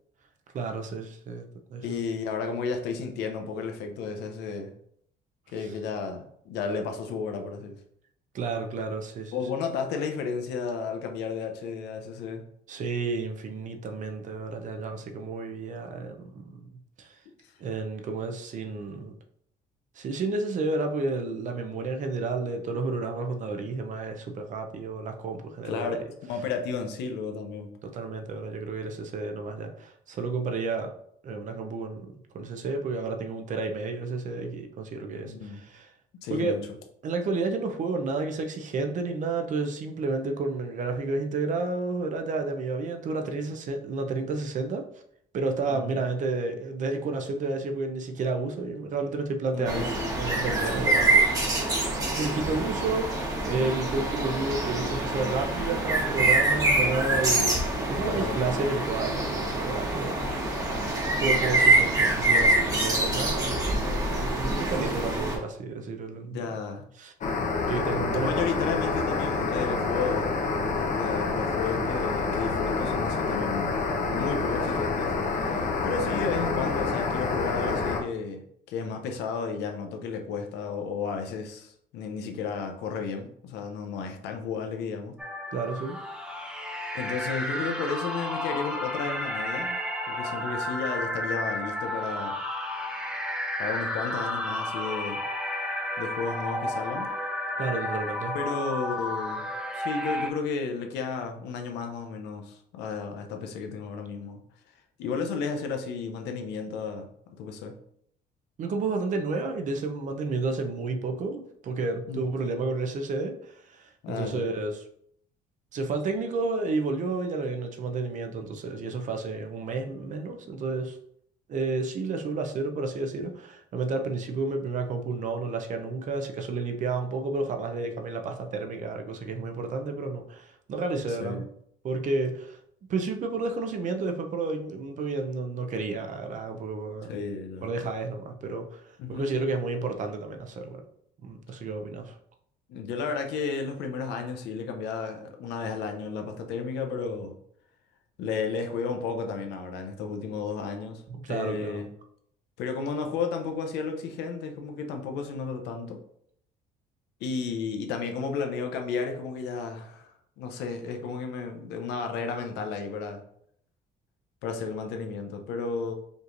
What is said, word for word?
Claro, sí, sí. Sí. Y ahora como que ya estoy sintiendo un poco el efecto de ese, ese- que, que ya, ya le pasó su hora, por así decirlo. Claro, claro, sí, sí, ¿Vos, vos sí. notaste la diferencia al cambiar de H D a S S D? Sí, infinitamente. Ahora ya, ya no sé cómo vivía en, en ¿cómo es? Sin, sí, sin S S D, ¿verdad? Porque el- la memoria en general de todos los programas cuando abrís, demás es súper rápido, las compu en general, Claro, y un operativo en sí luego también. totalmente, ahora yo creo que el S S D nomás ya. Solo compraría eh, una compu con, con S S D, porque ahora tengo un tera y medio de S S D y considero que es. Mm. Sí, Porque mucho. en la actualidad yo no juego nada que sea exigente ni nada, entonces simplemente con gráficos integrados, ¿verdad? Ya, ya me iba bien, tuve una treinta sesenta, una treinta sesenta, pero estaba Ujú. meramente de, de decoración, te voy a decir, porque ni siquiera uso y realmente me estoy planteando Ok. si, si venderla, ¿verdad? Un poquito uso, eh, mi compu conmigo que dice que sea rápida, programas, ¿verdad? Y tengo mis clases virtuales y así, ¿verdad? Que juego con sus experiencias y demás, y muy feliz también, por así decirlo. Ya. ¿Qué te Yo gusta? mayoritariamente también eh, juego, eh, los juegos que, que disfruto son así también muy poco exigentes. Pero sí, de vez en cuando, o sea, quiero jugar algo así que, que es más pesado y ya noto que le cuesta o, o a veces ni, ni siquiera corre bien. O sea, no, no es tan jugable que digamos. Claro, sí. Entonces yo creo que por eso me, me quedaría con otra de una media. Porque siento que sí, ya, ya estaría listo para, para unos cuantos años más así de, de juegos nuevos que salgan. Claro, totalmente. Pero sí, yo, yo creo que le queda un año más más o menos a, a esta P C que tengo ahora mismo. Igual eso le hacer así mantenimiento a, a tu P C. Mi compu es bastante nueva y de ese mantenimiento hace muy poco, porque tuve un Ujú. problema con el S S D. Ah, ya. Entonces, se fue al técnico y volvió y ya le habían hecho mantenimiento. Entonces, y eso fue hace un mes menos. Entonces, eh, sí le suelo hacer, por así decirlo. Realmente al principio mi primera compu no, no la hacía nunca. Si acaso le limpiaba un poco, pero jamás le cambié la pasta térmica, cosa que es muy importante, pero no, no realicé, Sí. ¿verdad? Porque al principio por desconocimiento, después por, porque no, no quería, ¿verdad? Por, Sí, ya. por dejadez nomás, pero yo Ujú. considero que es muy importante también hacerlo. Mm, no sé qué opinas. Yo la verdad que en los primeros años sí le cambiaba una vez al año la pasta térmica, pero le, le descuido un poco también ahora en estos últimos dos años. Claro, claro. Eh, pero como no juego tampoco hacía lo exigente, es como que tampoco se nota tanto. Y, y también como planeo cambiar, es como que ya, no sé, es como que me, de una barrera mental ahí para, para hacer el mantenimiento. Pero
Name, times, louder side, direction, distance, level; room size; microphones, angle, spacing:
voice 1, 0.5-2.0 5.6-5.8 8.3-9.3 12.7-16.7 17.0-17.1 17.6-19.1 20.0-26.0 27.8-30.9 31.2-35.9 36.3-36.5 37.0-44.9 45.3-51.4 52.2-66.4 67.0-67.1 67.7-68.5 85.5-86.0 97.6-98.3 108.6-114.8 115.7-121.0 121.5-131.4 131.8-132.6 132.9-137.1 137.6-138.8 139.1-140.8 141.2-142.2 151.1-151.8, right 3 dB, 50° right, 0.6 m, -31 dB
voice 2, 1.8-4.7 5.5-7.8 9.3-12.4 25.6-27.7 35.2-35.6 36.2-36.6 45.7-46.0 49.5-50.1 58.1-58.4 66.2-66.8 68.1-70.4 70.8-73.8 74.1-85.2 86.9-89.8 90.1-92.3 93.6-95.2 96.0-97.1 98.3-99.4 99.7-104.4 105.0-107.1 107.4-107.8 112.1-112.3 114.0-114.4 131.1-131.5 137.1-137.7 139.0-139.4 142.7-147.3 148.2-151.0 151.3-151.9 152.6-156.0 157.2-160.1 160.4-163.2 164.4-165.9, left 5 dB, 85° left, 0.7 m, -33 dB
sound 1, 49.6-65.4, right 2 dB, 20° right, 1.2 m, -25 dB
sound 2, 67.2-78.0, left 4 dB, 50° left, 0.8 m, -28 dB
sound 3, 85.2-100.3, left 1 dB, 5° right, 0.7 m, -32 dB
5.2 x 3.1 x 2.6 m
cardioid pair, 110°, 17 cm